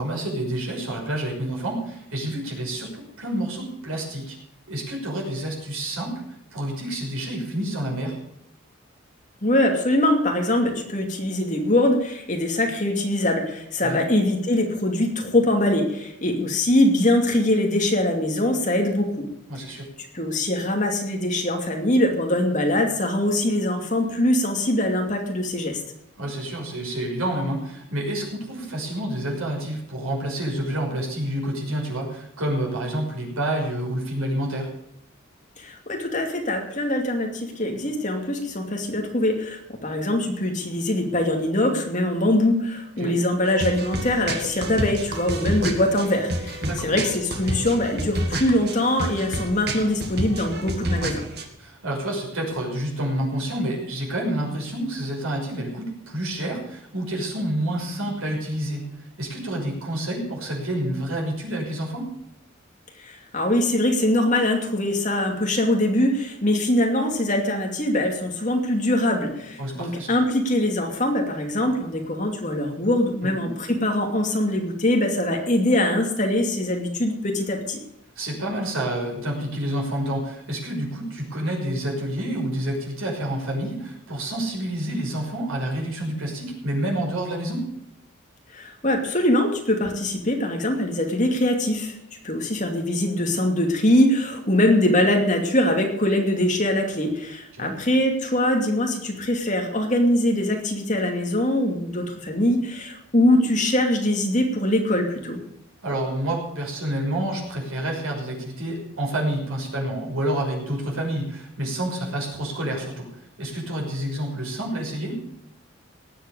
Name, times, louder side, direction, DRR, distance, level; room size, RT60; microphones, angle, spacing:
voice 1, 0.0-4.4 4.7-6.2 6.5-8.2 13.8-14.0 19.5-19.9 26.2-34.7 43.0-43.1 46.6-46.9 51.6-58.8 59.2-62.1 69.6-70.2 78.2-87.6 97.6-97.7 105.8-113.1 113.4-115.2, right 1 dB, 85° right, -1 dB, 6.0 m, -28 dB
voice 2, 9.4-19.1 20.1-25.8 35.6-51.2 63.0-77.8 88.5-91.9 92.2-105.4, left 1 dB, 35° left, 2 dB, 2.6 m, -22 dB
sound 1, 43.4-51.4, right 1 dB, 50° right, 2.1 m, -29 dB
18.5 x 8.0 x 6.8 m, 0.78 s
head